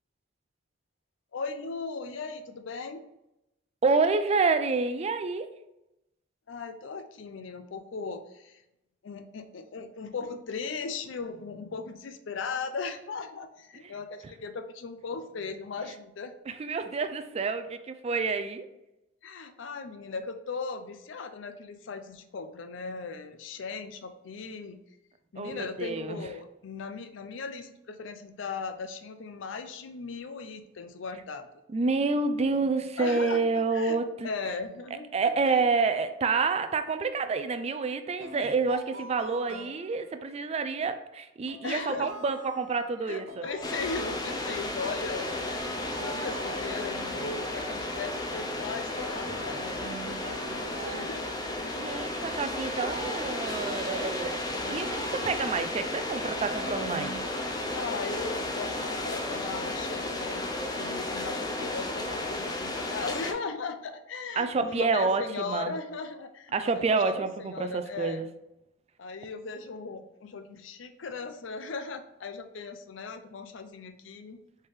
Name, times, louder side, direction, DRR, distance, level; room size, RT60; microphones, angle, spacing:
voice 1, 1.3-3.0 6.5-8.6 9.0-16.3 19.2-24.8 25.3-31.5 32.5-32.7 33.0-34.0 34.2-35.1 35.4-35.6 41.6-42.1 43.1-45.3 45.7-51.8 57.7-68.3 69.0-74.4, left 4 dB, 80° left, 9 dB, 0.5 m, -38 dB
voice 2, 3.8-5.5 13.7-13.9 16.5-18.7 25.4-26.2 31.7-34.3 35.1-43.5 51.6-57.1 64.4-65.8 66.5-68.3, right 4 dB, 35° right, 10 dB, 0.3 m, -28 dB
sound 1, 38.2-40.1 41.5-44.6 45.0-48.1 48.5-52.1 52.8-55.9 56.5-57.9, right 2 dB, 75° right, 0.7 m, -44 dB
wind forest through trees around mic in waves cool movement, 43.6-63.3, left 2 dB, 20° left, 0.5 m, -33 dB
4.3 x 3.3 x 3.5 m, 0.89 s
head